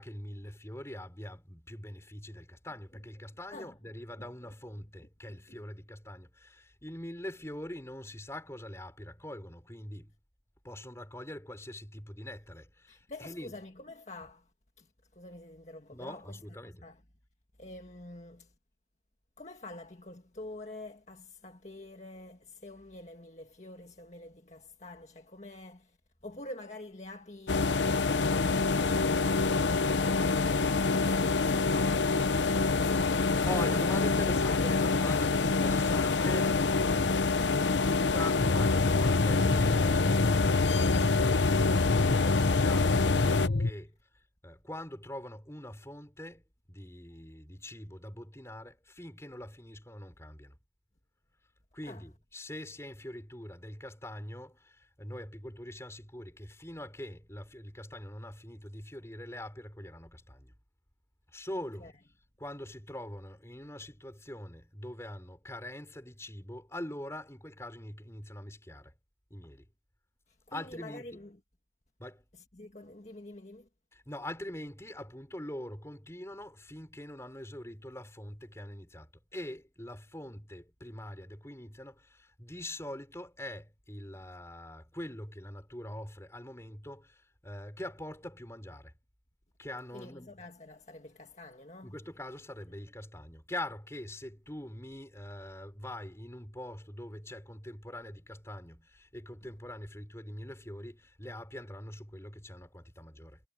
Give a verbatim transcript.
che il millefiori abbia più benefici del castagno, perché il castagno deriva da una fonte che è il fiore di castagno. Il millefiori non si sa cosa le api raccolgono, quindi possono raccogliere qualsiasi tipo di nettare. Però e scusami, lì... come fa? Scusami se ti interrompo, però No, questa assolutamente. cosa... Ehm, come fa l'apicoltore a sapere se un miele è millefiori, se un miele è di castagno? Cioè, come... Oppure magari le api... Oh, è domanda interessante, è una domanda interessante. Una domanda interessante. Che eh, quando trovano una fonte di, di cibo da bottinare, finché non la finiscono non cambiano. Quindi Ah, se si è in fioritura del castagno, eh, noi apicoltori siamo sicuri che fino a che la fi- il castagno non ha finito di fiorire, le api raccoglieranno castagno. Solo ok. quando si trovano in una situazione dove hanno carenza di cibo, allora in quel caso ini- iniziano a mischiare i mieli. Quindi Altrimenti, magari... vai. Sì, sì, con- dimmi, dimmi, dimmi. No, altrimenti appunto loro continuano finché non hanno esaurito la fonte che hanno iniziato. E la fonte primaria da cui iniziano di solito è il, eh, quello che la natura offre al momento, eh, che apporta più mangiare, che Quindi in questo hanno... caso era- sarebbe il castagno, In no? questo caso sarebbe il castagno. Chiaro che se tu mi eh, vai in un posto dove c'è contemporanea di castagno e contemporanea fioritura di millefiori, le api andranno su quello che c'è una quantità maggiore.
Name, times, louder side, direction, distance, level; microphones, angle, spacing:
voice 1, 0.0-10.1 10.6-13.6 15.9-16.9 33.4-44.0 44.4-46.4 46.7-50.6 51.7-60.5 61.3-61.9 62.4-68.9 69.3-69.7 70.5-71.3 72.0-72.2 73.9-88.9 89.6-90.5 91.8-103.4, left 1 dB, 15° left, 5.7 m, -43 dB
voice 2, 4.2-4.5 5.3-5.6 12.9-14.5 14.8-17.0 17.6-18.5 19.4-26.0 26.2-33.8 34.2-34.9 51.9-52.0 61.8-61.9 70.3-71.4 72.3-73.7 89.9-92.0, left 2 dB, 40° left, 1.7 m, -47 dB
sound 1, 27.5-43.5, left 4 dB, 85° left, 0.8 m, -27 dB
sound 2, 38.4-43.7, left 2 dB, 60° left, 1.1 m, -28 dB
head